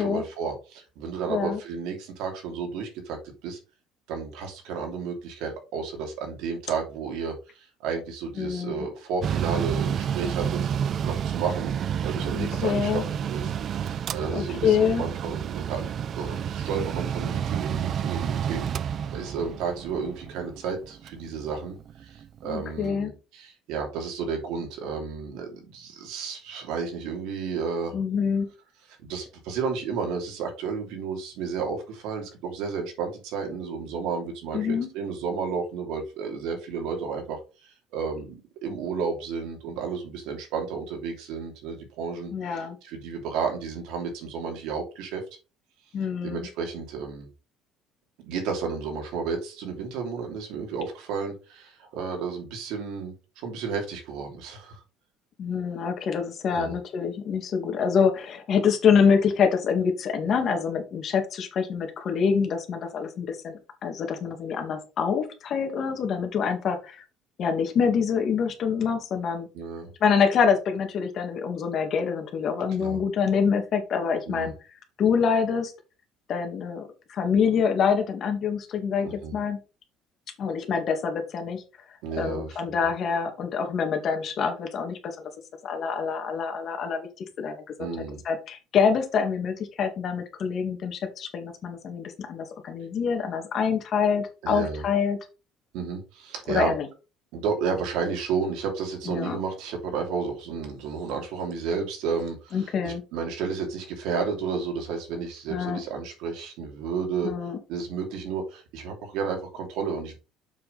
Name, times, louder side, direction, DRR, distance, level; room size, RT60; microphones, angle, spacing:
voice 1, 0.0-3.6 4.1-10.6 11.0-11.7 12.0-15.9 16.1-18.7 19.1-28.0 29.1-37.4 37.9-45.2 46.2-47.3 48.2-54.8 56.5-56.7 69.5-69.9 72.8-73.0 74.3-74.5 79.0-79.3 82.0-82.9 87.8-88.2 94.4-94.8 95.7-96.7 97.3-107.3 107.7-110.2, right 5 dB, 80° right, 3 dB, 2.9 m, -32 dB
voice 2, 1.3-1.6 8.4-8.9 12.2-13.0 14.3-15.1 22.4-23.1 27.9-28.5 34.5-34.9 42.3-42.8 45.9-46.5 55.4-67.0 67.4-69.5 70.0-74.5 75.0-75.7 76.3-79.6 80.4-81.6 82.2-85.3 85.6-87.1 87.4-87.9 88.2-95.2 96.5-96.9 99.1-99.4 102.5-103.0 105.5-105.8 107.2-107.6, left 6 dB, 45° left, 5 dB, 1.9 m, -26 dB
Mechanical fan, 9.2-22.6, right 8 dB, 40° right, 0.4 m, -30 dB
7.3 x 6.0 x 4.1 m, 0.32 s
cardioid pair, 160°, 0 cm